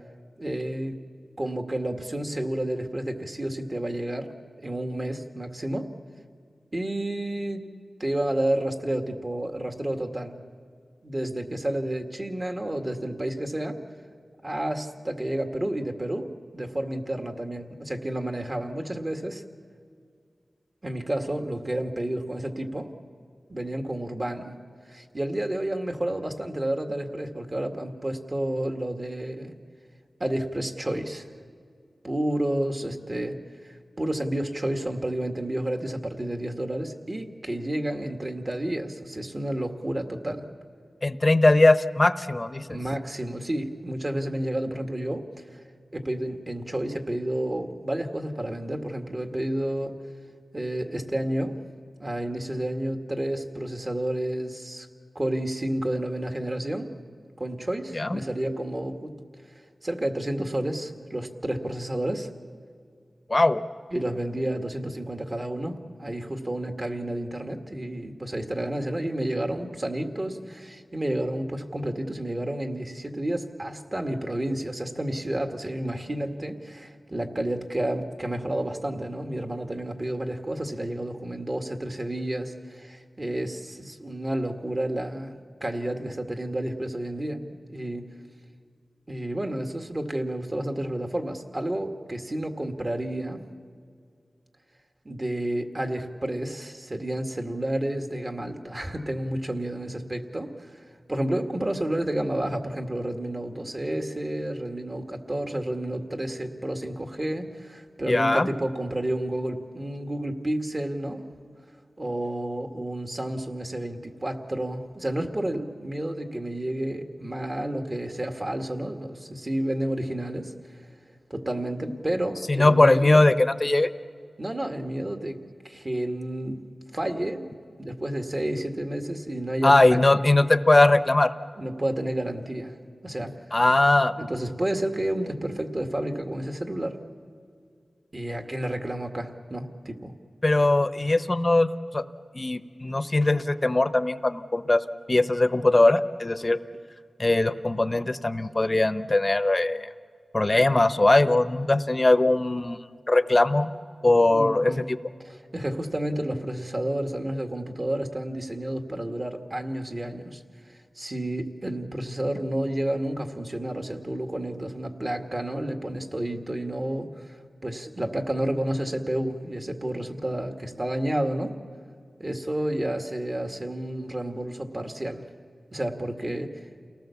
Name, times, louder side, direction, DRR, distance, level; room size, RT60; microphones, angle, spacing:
voice 1, 0.4-0.9 1.4-4.3 4.6-5.9 6.7-7.7 8.0-10.4 11.0-13.8 14.4-19.4 20.8-22.9 23.5-24.5 24.9-29.5 30.2-31.3 32.0-33.4 33.6-40.5 42.7-45.2 45.9-50.0 50.5-51.6 52.0-54.9 55.2-56.9 57.4-59.1 59.8-62.3 63.9-85.3 85.6-88.0 89.1-93.4 95.1-111.2 112.0-120.5 121.3-123.2 124.4-125.4 125.6-126.6 126.9-127.4 127.8-130.0 131.6-132.7 133.0-133.4 134.2-137.0 138.1-140.1 154.3-154.8 155.3-160.4 161.0-167.4 167.6-171.6 172.2-175.2 175.7-176.5, right 1 dB, 35° right, 4 dB, 2.1 m, -30 dB
voice 2, 41.0-42.8 57.9-58.2 63.3-63.6 108.1-108.5 122.5-123.9 129.6-131.3 133.5-134.1 140.4-141.7 141.9-142.0 142.3-144.8 145.1-146.6 147.2-149.9 150.3-152.8 153.1-153.8 154.0-154.9, left 2 dB, 35° left, 12 dB, 0.9 m, -20 dB
29.5 x 18.5 x 7.2 m, 2.2 s
wide cardioid pair, 55°, 0 cm